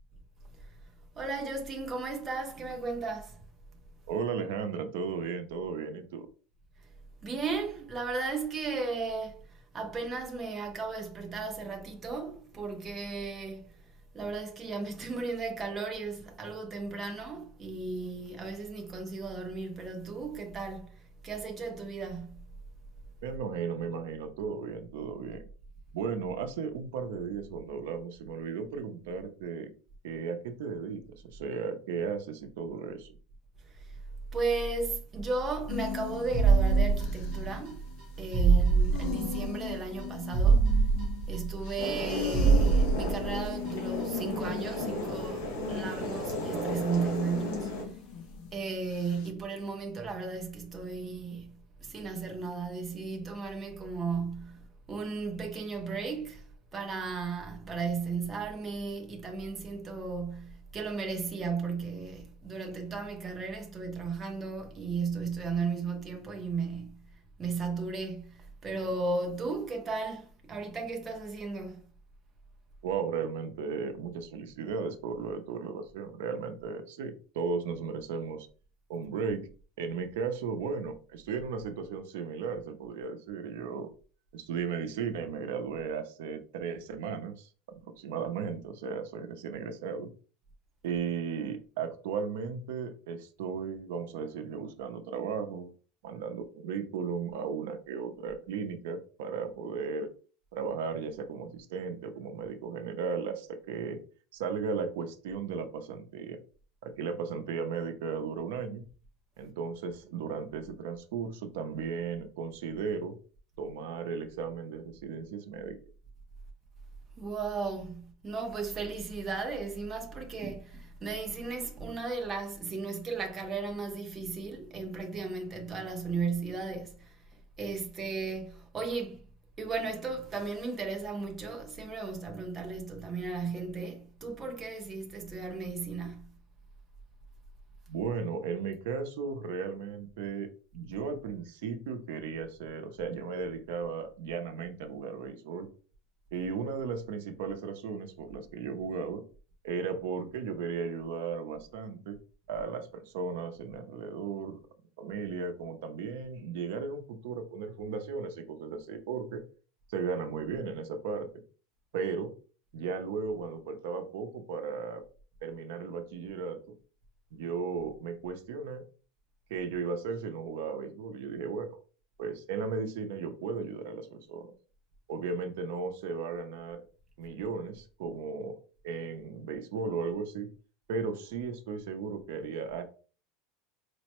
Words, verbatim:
Hola Justin, ¿cómo estás? ¿Qué me cuentas? Hola Alejandra, todo bien, todo bien, ¿y tú? Bien, la verdad es que apenas me acabo de despertar hace ratito porque la verdad es que ya me estoy muriendo de calor y es algo temprano y a veces ni consigo dormir, pero tú, ¿qué tal? ¿Qué has hecho de tu vida? Me imagino, me imagino, todo bien, todo bien. Bueno, hace un par de días cuando hablamos se me olvidó preguntarte eh, a qué te dedicas, o sea, qué haces y todo eso. Pues yo me acabo de graduar de arquitectura en, en diciembre del año pasado. Estuve, mi carrera duró cinco años, cinco largos y estresantes años. Eh, y por el momento la verdad es que estoy sin hacer nada. Decidí tomarme como un pequeño break para, para descensarme y también siento que lo merecía porque durante toda mi carrera estuve trabajando y estuve estudiando al mismo tiempo y me, me saturé. Pero tú, ¿qué tal? ¿Ahorita qué estás haciendo? Wow, realmente muchas felicidades por lo de tu graduación, realmente sí, todos nos merecemos un break. En mi caso, bueno, estoy en una situación similar, se podría decir. Yo estudié medicina y me gradué hace tres semanas aproximadamente, o sea, soy recién egresado. Y actualmente estoy, vamos a decir que buscando trabajo, mandando currículum a una que otra clínica para poder trabajar ya sea como asistente o como médico general hasta que salga la cuestión de la pasantía. Aquí la pasantía médica dura un año, entonces durante ese transcurso también considero tomar el examen de residencias médicas. Wow, no, pues felicidades y más porque medicina es una de las, si no es que la carrera más difícil en prácticamente todas las universidades. Este, oye, y bueno, esto también me interesa mucho, siempre me gusta preguntarle esto también a la gente. ¿Tú por qué decidiste estudiar medicina? Bueno, en mi caso, realmente yo al principio quería ser, o sea, yo me dedicaba llanamente a jugar béisbol y una de las principales razones por las que yo jugaba era porque yo quería ayudar bastante a las personas en mi alrededor, a mi familia, como también llegar en un futuro a poner fundaciones y cosas así, porque se gana muy bien en esa parte. Pero ya luego, cuando faltaba poco para terminar el bachillerato, yo me cuestioné qué yo iba a hacer si no jugaba béisbol. Y yo dije, bueno, pues en la medicina yo puedo ayudar a las personas. Obviamente no se va a ganar millones como en béisbol o algo así, pero sí estoy seguro que haría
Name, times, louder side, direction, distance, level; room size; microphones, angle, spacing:
voice 1, 1.2-3.4 7.2-13.7 14.1-21.0 21.2-22.4 33.8-33.9 34.3-37.8 38.2-40.8 41.3-47.9 48.5-56.4 56.7-67.1 67.4-71.8 117.2-127.2 127.6-129.2 129.6-136.3, right 4 dB, 15° right, 0.5 m, -35 dB
voice 2, 4.1-6.3 23.2-25.4 25.9-29.7 30.0-33.1 72.8-78.5 78.9-79.5 79.8-83.9 84.3-87.5 87.8-90.1 90.8-95.7 96.0-100.1 100.5-104.0 104.3-106.4 106.8-108.8 109.4-113.2 113.6-115.7 137.9-140.5 140.7-145.7 146.3-149.2 149.6-152.2 152.5-154.6 155.0-159.4 159.9-161.3 161.9-162.3 162.7-165.0 165.4-166.7 167.3-168.8 169.5-171.7 172.2-174.5 175.1-176.8 177.2-178.6 178.8-180.5 180.9-182.8, right 5 dB, 75° right, 0.5 m, -35 dB
sound 1, 35.7-38.3 38.6-38.7 38.9-49.3, left 8 dB, 50° left, 0.4 m, -39 dB
sound 2, 36.3-37.7 38.0-38.1 38.3-39.7 40.0-40.1 40.3-42.0 42.3-43.7 44.0-44.1, right 5 dB, 40° right, 0.8 m, -24 dB
sound 3, 41.8-47.8, equal, 85° left, 1.5 m, -35 dB
4.3 x 2.0 x 2.9 m
supercardioid pair, 175°, 0 cm